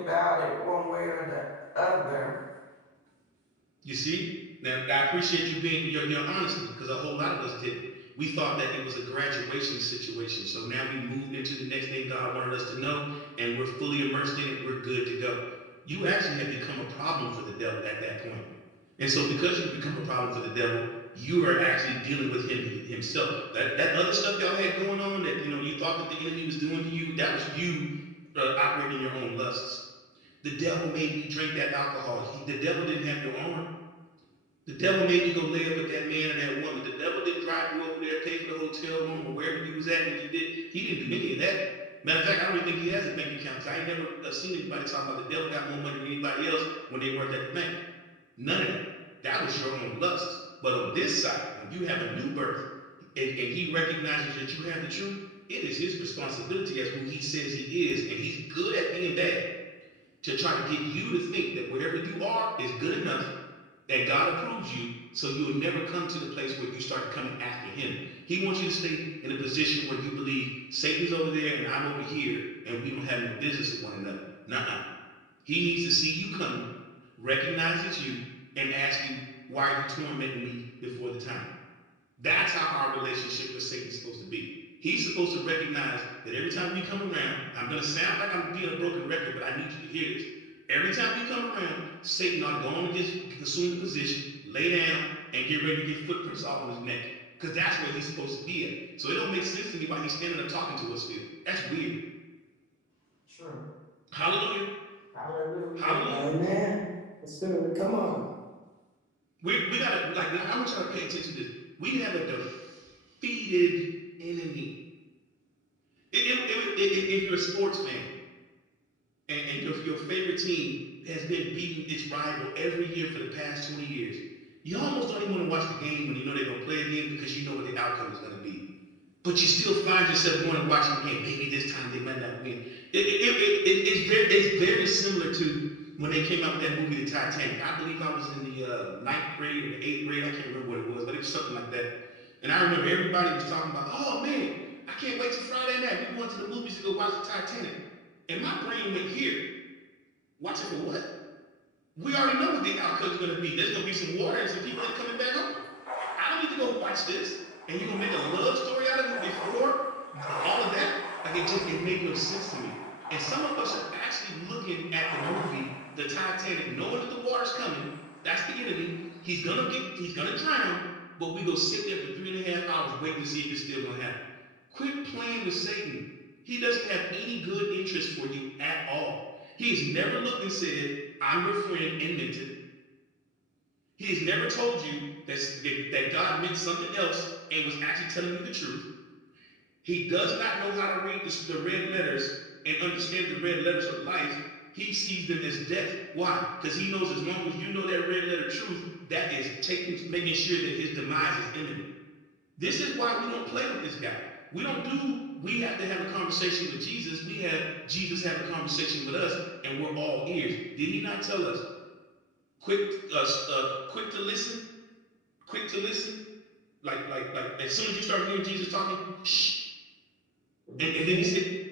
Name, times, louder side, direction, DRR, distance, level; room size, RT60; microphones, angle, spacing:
voice 1, 0.0-1.4 1.7-2.4 103.3-103.6 105.1-106.0, left 1 dB, 40° left, -10 dB, 1.1 m, -30 dB
voice 2, 3.8-4.2 4.6-15.4 15.9-18.4 19.0-20.8 21.1-28.0 28.3-29.8 30.4-33.7 34.7-41.5 42.0-46.6 46.9-47.7 48.4-48.8 49.2-52.6 53.2-55.1 55.5-59.4 60.2-63.3 63.9-74.2 74.5-74.8 75.5-76.7 77.2-78.2 78.6-79.2 79.5-81.4 82.2-84.4 84.8-90.2 90.7-95.1 95.3-97.0 97.4-98.7 99.0-101.9 104.1-104.6 105.8-106.3 109.4-111.5 111.8-112.8 113.2-113.9 114.2-114.7 116.1-118.1 119.3-120.8 121.0-124.2 124.6-128.6 129.2-135.6 136.0-141.8 142.2-144.5 144.9-147.7 148.3-149.4 150.4-151.0 152.0-155.6 156.2-157.4 157.7-159.7 160.1-160.9 161.2-162.7 163.1-167.9 168.2-168.9 169.2-170.8 171.2-174.1 174.7-176.0 176.5-179.2 179.4-180.9 181.2-182.5 184.0-188.8 189.4-189.5 189.8-192.3 192.6-194.4 194.7-198.8 199.1-201.8 202.6-204.2 204.5-209.4 209.6-211.6 212.6-212.8 213.1-214.6 215.5-216.2 216.8-219.0 219.2-219.5 220.8-221.4, right 2 dB, 45° right, -4 dB, 0.4 m, -30 dB
voice 3, 106.1-106.8 107.3-108.2 220.7-221.3, right 1 dB, 20° right, -9 dB, 0.9 m, -30 dB
sound 1, 154.6-169.2, equal, 10° left, 0.8 m, -40 dB
2.3 x 2.1 x 2.8 m, 1.2 s
head